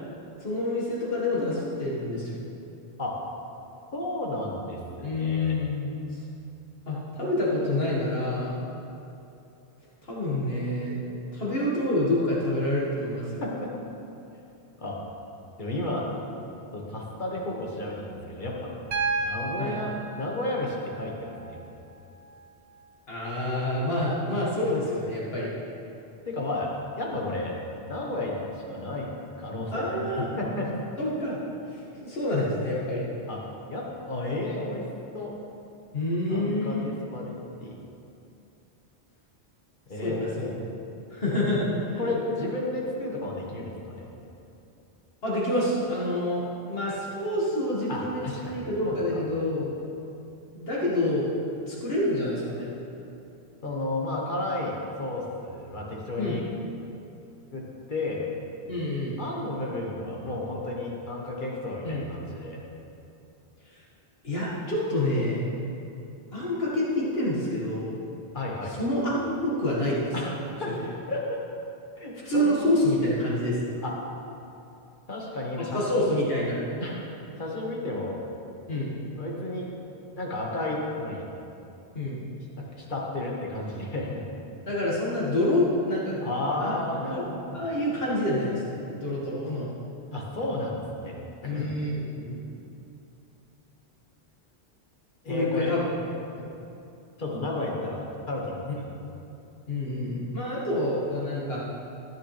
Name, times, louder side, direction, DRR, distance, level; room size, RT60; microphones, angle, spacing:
voice 1, 0.4-2.4 5.0-6.2 6.9-8.6 10.0-11.0 11.3-13.4 19.6-19.8 23.1-25.5 29.7-30.3 31.0-31.4 31.7-33.0 35.9-36.8 40.0-40.5 41.1-42.1 45.2-46.4 46.7-49.8 50.5-51.3 51.7-52.7 56.2-56.4 58.7-59.1 61.8-62.0 63.7-63.8 64.2-65.4 66.3-67.9 68.6-70.1 70.7-70.8 72.3-73.6 75.7-76.6 78.7-78.9 81.9-82.2 84.7-86.2 86.6-86.8 87.1-87.2 87.5-89.7 91.5-92.4 95.3-95.8 96.4-96.5 99.7-101.6, left 1 dB, 65° left, -6 dB, 2.2 m, -27 dB
voice 2, 3.9-5.6 13.4-13.7 14.8-15.0 15.6-16.0 16.7-18.7 19.2-21.6 26.2-26.7 27.0-27.5 27.9-28.4 28.7-29.1 29.4-30.7 33.3-33.4 33.7-34.8 35.1-35.3 36.3-37.7 39.9-40.7 42.0-44.1 47.9-48.6 48.9-49.0 53.6-56.5 57.5-58.3 59.2-62.6 68.3-68.8 70.1-70.3 70.6-71.4 72.0-72.7 73.8-73.9 75.1-76.1 76.8-77.1 77.4-78.2 79.1-79.7 80.2-81.3 82.7-84.2 86.2-87.6 90.1-91.1 91.4-91.7 95.2-95.8 97.2-98.8, left 2 dB, 50° left, -2 dB, 1.6 m, -32 dB
Piano, 18.9-22.9 24.5-24.6, right 3 dB, 90° right, 1.2 m, -34 dB
14.0 x 8.9 x 3.4 m, 2.7 s
omnidirectional pair, 1.1 m